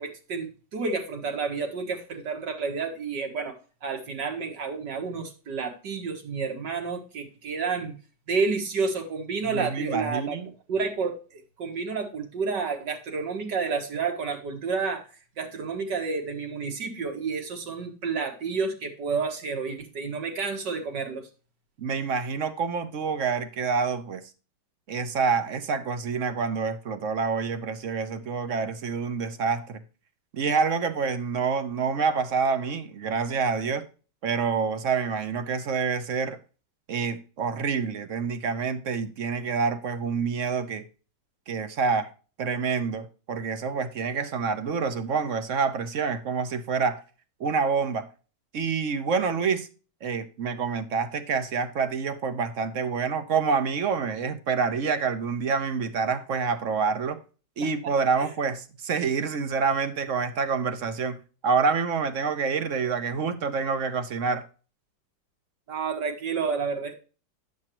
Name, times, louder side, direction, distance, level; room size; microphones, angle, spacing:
voice 1, 0.0-7.9 8.3-10.4 10.7-15.1 15.4-21.2 57.8-57.9 65.7-67.0, right 5 dB, 75° right, 2.2 m, -30 dB
voice 2, 9.5-10.5 21.8-24.2 24.9-29.8 30.3-33.9 34.2-36.4 36.9-40.8 41.5-42.1 42.4-47.0 47.4-48.1 48.5-49.7 50.0-57.2 57.6-64.5, right 5 dB, 55° right, 1.1 m, -27 dB
9.8 x 7.4 x 2.9 m
omnidirectional pair, 1.9 m